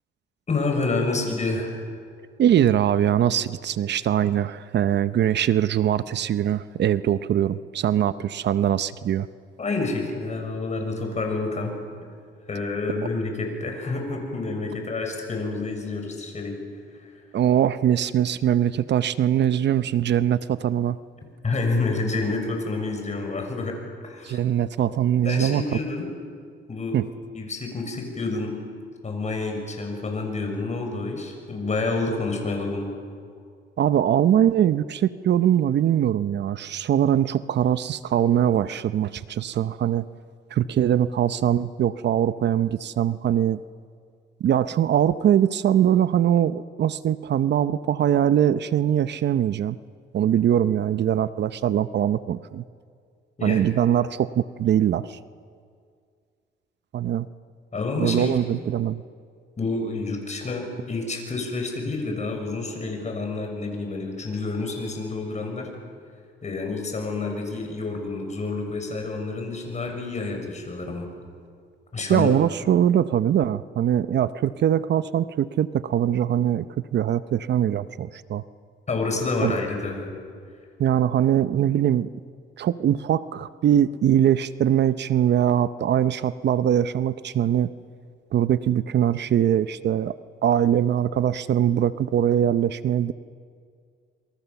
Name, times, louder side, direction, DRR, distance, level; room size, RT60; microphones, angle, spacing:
voice 1, 0.5-1.8 9.6-11.7 12.5-16.6 16.9-17.1 21.4-23.8 24.0-24.4 25.2-26.1 26.7-27.0 27.3-28.6 29.0-32.9 53.4-53.6 57.7-58.4 59.6-65.7 66.4-71.1 71.9-72.4 78.9-80.1, left 3 dB, 35° left, 3 dB, 6.9 m, -28 dB
voice 2, 2.4-9.3 17.3-21.0 24.2-25.8 26.9-27.1 33.8-40.1 40.5-43.6 44.4-49.8 50.1-52.6 53.4-55.2 56.9-57.3 58.0-59.0 72.1-76.7 76.9-78.4 79.4-79.5 80.8-82.1 82.6-87.7 88.3-93.1, right 10 dB, 60° right, 14 dB, 0.7 m, -22 dB
27.0 x 24.5 x 7.1 m, 2.1 s
cardioid pair, 90°, 20 cm